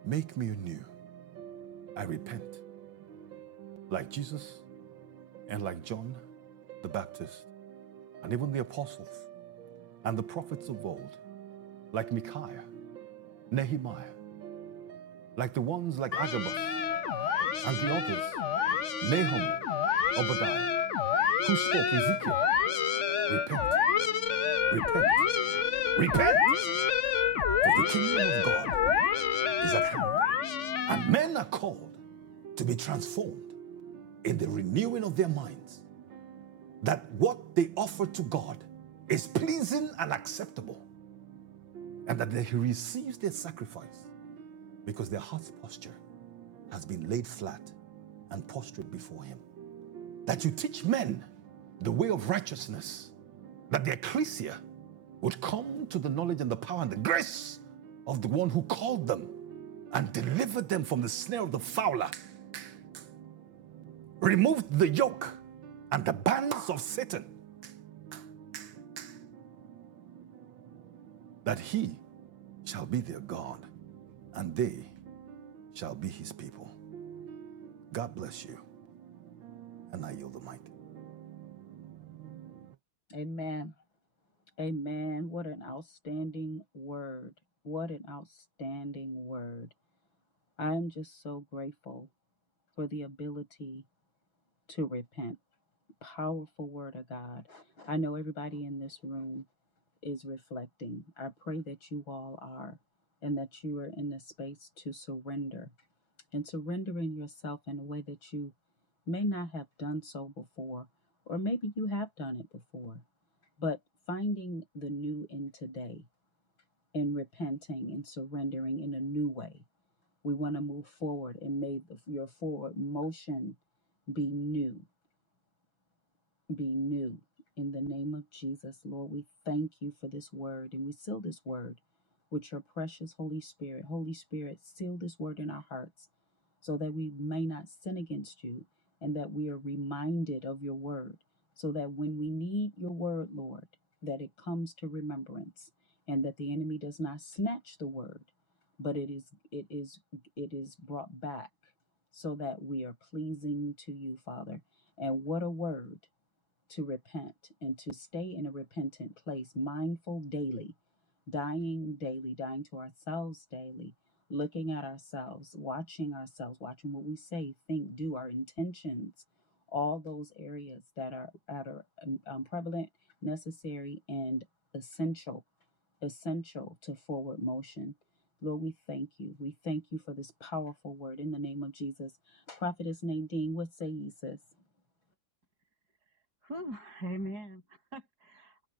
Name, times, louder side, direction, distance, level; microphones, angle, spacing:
voice 1, 0.1-0.5 2.1-2.2 3.9-4.0 5.6-5.7 8.3-8.6 10.1-10.2 10.8-10.9 11.9-12.2 13.5-13.8 15.4-16.4 17.7-18.0 19.0-19.4 20.2-20.4 21.5-22.2 23.3-23.4 24.7-24.8 26.0-26.4 27.9-28.3 30.9-31.7 32.6-33.0 34.3-35.4 36.8-37.9 38.3-38.4 39.1-40.2 42.1-42.7 47.1-47.5 50.8-51.1 51.9-52.4 53.7-54.2 55.2-55.8 56.0-57.2 58.1-59.2 59.9-61.5 61.8-62.1 64.2-65.1 65.9-66.8 71.5-71.9 72.9-73.0 74.4-74.7 78.0-78.1, right 10 dB, 80° right, 1.8 m, -29 dB
sound 1, 16.1-31.3, left 8 dB, 55° left, 0.8 m, -28 dB
voice 2, 83.1-83.7 84.6-87.3 87.6-89.7 90.6-92.1 92.8-93.8 94.7-95.4 96.0-99.4 100.0-102.8 103.2-105.7 106.3-108.5 109.1-110.9 111.3-113.0 113.6-113.8 114.1-116.0 116.9-119.6 120.2-123.5 124.1-124.8 126.5-127.2 127.6-131.8 132.3-136.1 136.6-138.6 139.0-141.2 141.6-143.7 144.0-145.7 146.1-148.2 148.8-149.3 149.5-151.7 152.1-154.6 155.0-156.0 156.7-157.3 157.6-160.7 161.3-163.9 164.3-169.1 169.7-172.9 173.2-174.5 174.7-175.4 176.0-177.9 178.4-184.4, equal, 85° left, 7.4 m, -36 dB
voice 3, 186.1-188.7, equal, 50° right, 8.4 m, -41 dB
omnidirectional pair, 2.1 m